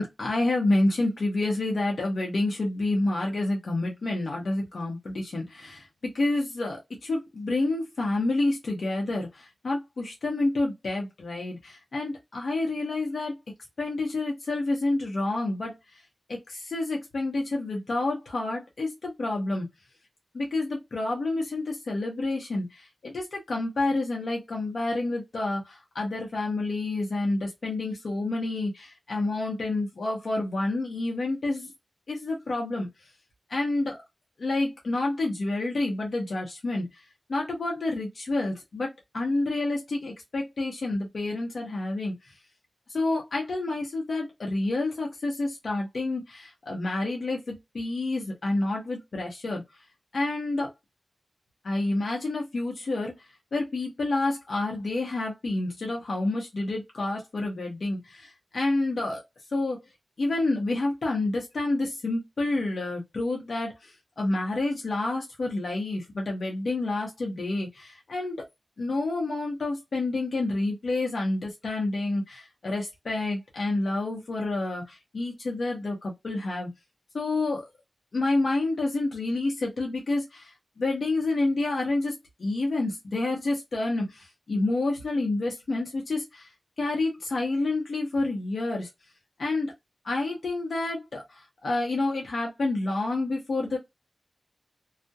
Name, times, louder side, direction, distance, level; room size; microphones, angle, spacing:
voice 1, 0.0-13.4 13.8-15.7 16.3-19.7 20.3-31.7 32.1-32.9 33.5-34.0 34.4-36.9 37.3-42.1 42.9-49.6 50.1-50.7 51.6-53.1 53.5-59.2 59.5-59.8 60.2-68.4 68.8-76.7 77.1-77.6 78.1-86.5 86.8-88.9 89.4-89.7 90.0-93.8, left 2 dB, 80° left, 0.7 m, -29 dB
2.3 x 2.1 x 2.6 m
wide cardioid pair, 55°, 0 cm